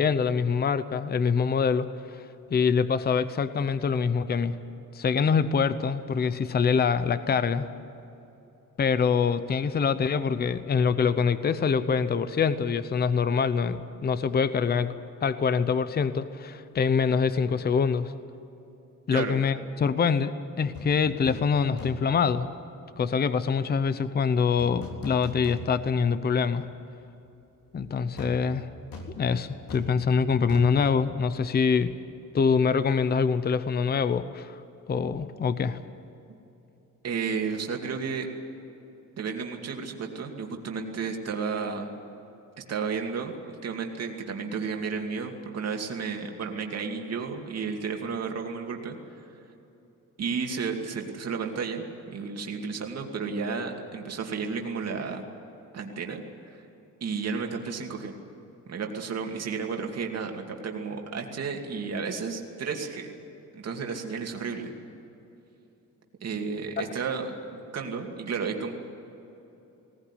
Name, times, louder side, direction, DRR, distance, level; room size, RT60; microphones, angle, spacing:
voice 1, 0.0-1.9 2.5-4.6 4.9-7.7 8.8-14.9 15.2-18.1 19.1-22.5 23.0-26.7 27.7-28.7 29.2-31.9 32.3-34.6 34.9-35.8 66.8-66.9, left 6 dB, 30° left, 13 dB, 0.7 m, -25 dB
Desk Pound, 20.7-20.9 21.2-21.5 21.8-22.2 24.6-26.0 26.4-26.5 28.2-31.8 32.1-32.2, left 1 dB, 90° left, 3.5 m, -41 dB
voice 2, 37.0-38.3 39.1-41.9 42.6-43.3 43.6-49.0 49.2-49.3 50.2-55.3 55.7-56.6 57.0-58.1 58.7-63.1 63.5-64.7 66.2-68.7, right 5 dB, 50° right, 2 dB, 2.5 m, -32 dB
19.5 x 18.5 x 9.9 m, 3.0 s
wide cardioid pair, 170°, 33 cm